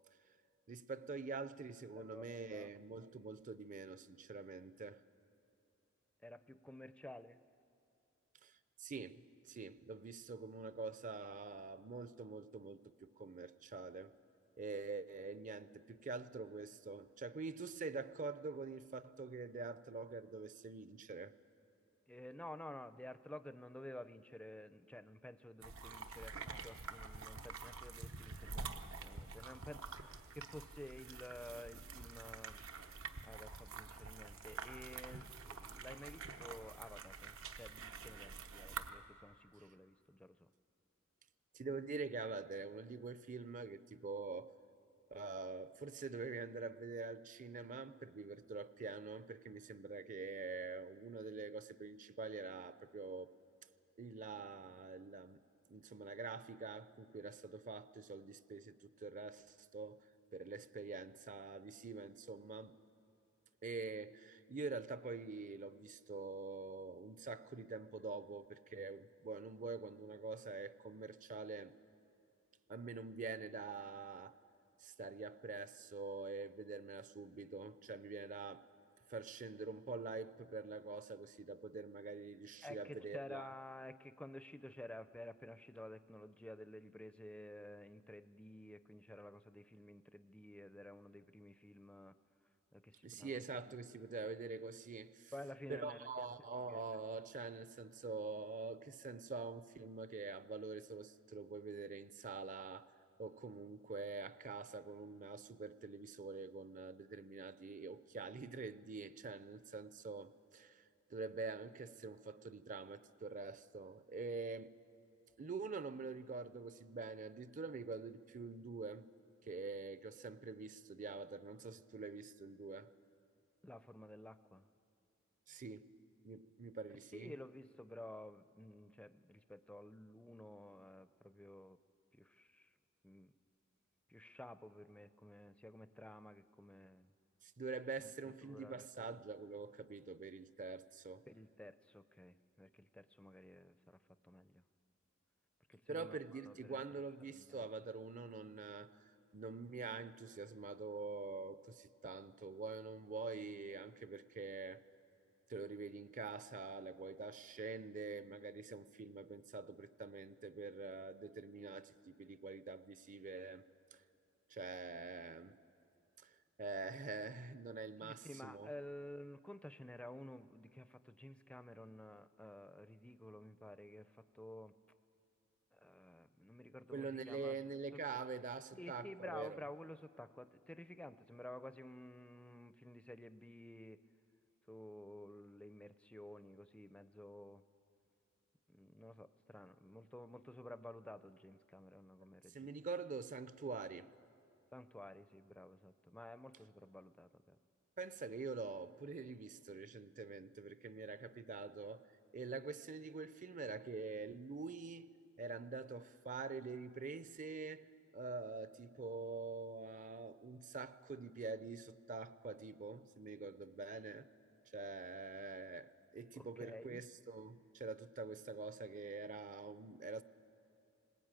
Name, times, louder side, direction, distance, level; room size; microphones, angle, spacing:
voice 1, 0.7-5.0 8.4-14.1 14.6-21.3 41.5-44.5 45.1-53.3 54.0-55.4 55.7-62.7 63.6-71.7 72.7-74.4 74.8-78.6 79.1-83.5 93.0-95.3 95.7-102.9 103.2-110.8 111.1-114.7 115.4-119.1 119.4-122.9 125.5-125.9 126.2-127.3 137.4-141.3 145.9-154.8 155.5-163.6 163.9-164.0 164.5-165.6 166.2-168.7 176.9-179.6 192.5-194.1 198.0-202.1 202.3-205.1 205.4-214.3 214.7-220.2, right 4 dB, 40° right, 0.5 m, -46 dB
voice 2, 2.0-2.7 6.2-7.4 22.1-32.6 33.2-40.5 82.6-92.2 92.7-93.8 95.3-96.8 123.6-124.7 127.1-131.8 132.1-132.7 133.0-133.3 134.1-137.1 138.0-139.1 141.3-144.6 145.7-146.8 147.2-147.7 168.0-174.7 175.7-178.0 178.7-184.0 184.7-187.6 188.7-192.7 194.7-197.6 216.3-217.0, left 1 dB, 5° left, 0.4 m, -53 dB
sound 1, 25.6-38.9, right 4 dB, 80° right, 0.9 m, -48 dB
20.5 x 19.5 x 9.0 m
head